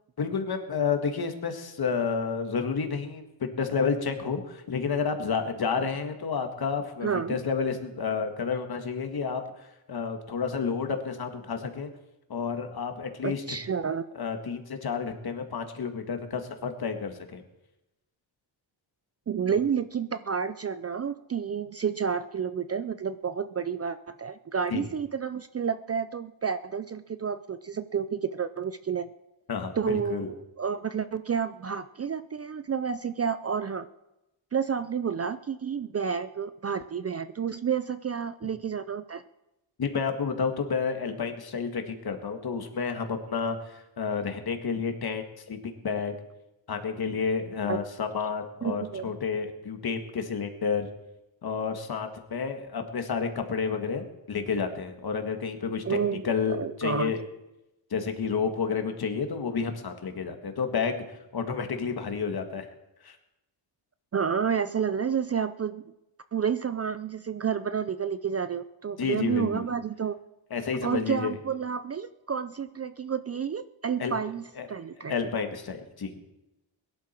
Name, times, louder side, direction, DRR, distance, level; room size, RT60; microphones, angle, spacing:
voice 1, 0.2-9.4 9.9-11.9 12.3-13.6 14.2-17.4 24.7-24.8 29.5-30.3 39.8-46.1 46.7-50.9 51.4-56.0 56.2-57.2 57.9-61.0 61.3-62.7 63.0-63.2 69.0-69.6 70.5-71.3 74.0-74.1 74.6-74.7 75.0-76.1, left 5 dB, 55° left, 6 dB, 1.8 m, -30 dB
voice 2, 7.0-7.4 13.2-14.0 19.3-29.1 29.8-33.9 34.5-39.2 47.7-47.8 48.6-49.1 55.9-57.1 64.1-65.8 66.3-70.2 70.8-75.1, right 7 dB, 35° right, 12 dB, 0.4 m, -30 dB
21.5 x 11.0 x 4.5 m, 0.95 s
wide cardioid pair, 170°, 46 cm